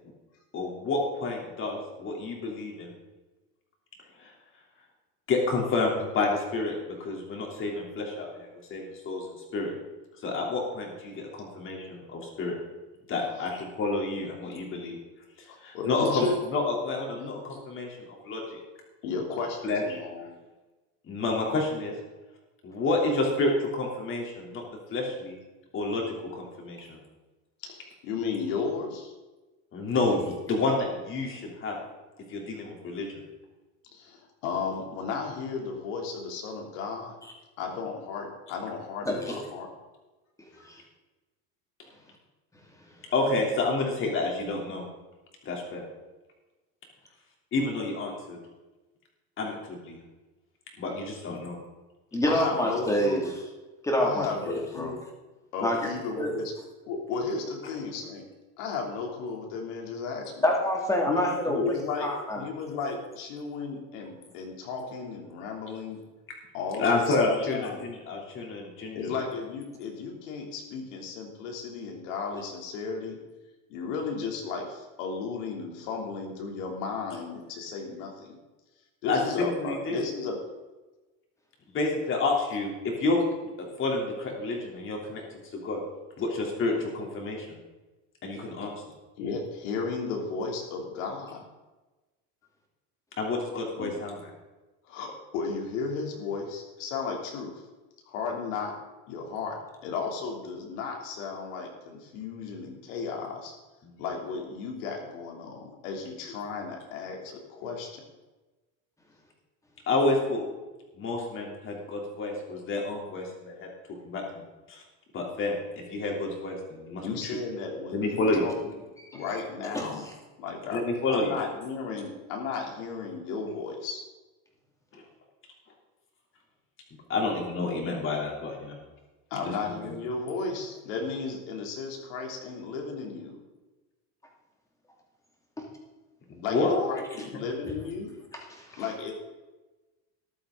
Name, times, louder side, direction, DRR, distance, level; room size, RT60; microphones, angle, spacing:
voice 1, 0.5-2.9 4.2-4.3 5.3-9.7 10.2-12.6 13.1-15.0 15.6-18.0 18.2-18.6 19.6-20.0 21.1-22.0 22.6-24.6 24.9-25.4 25.7-27.0 29.7-31.8 32.3-33.2 43.1-44.8 45.4-45.8 47.5-48.4 49.4-50.0 50.8-51.6 66.8-69.1 79.1-80.0 81.7-83.2 83.6-85.2 85.5-85.8 86.2-87.6 88.2-88.7 93.2-94.3 103.8-103.9 109.9-110.4 111.0-113.7 114.0-114.8 115.1-115.6 115.9-117.3 117.9-118.5 120.7-121.3 124.9-125.0 127.1-128.8 129.4-129.9 136.3-137.0, left 3 dB, 35° left, 0 dB, 3.3 m, -29 dB
voice 2, 15.5-16.3 17.1-17.3 19.0-20.3 27.6-29.1 33.9-37.1 37.6-39.7 40.5-40.7 52.3-53.2 54.0-55.0 55.5-56.5 56.9-58.2 58.6-60.4 61.1-62.1 62.3-66.0 66.5-67.8 68.9-73.2 73.7-78.4 79.0-80.4 89.2-91.4 93.8-93.9 94.9-97.6 98.1-98.7 99.1-99.6 99.8-103.5 104.0-108.0 117.0-118.7 119.1-120.0 120.4-120.8 121.0-124.0 129.3-133.3 136.4-138.1 138.8-139.1, left 5 dB, 75° left, 1 dB, 3.2 m, -34 dB
voice 3, 39.1-39.4 40.4-40.8 52.1-53.2 53.8-54.9 55.6-55.8 56.2-56.3 60.4-62.4 119.0-119.2 119.7-119.9 135.6-135.7 138.3-138.8, equal, 10° left, 0 dB, 2.4 m, -27 dB
14.0 x 11.5 x 3.9 m, 1.2 s
cardioid pair, 150°, 37 cm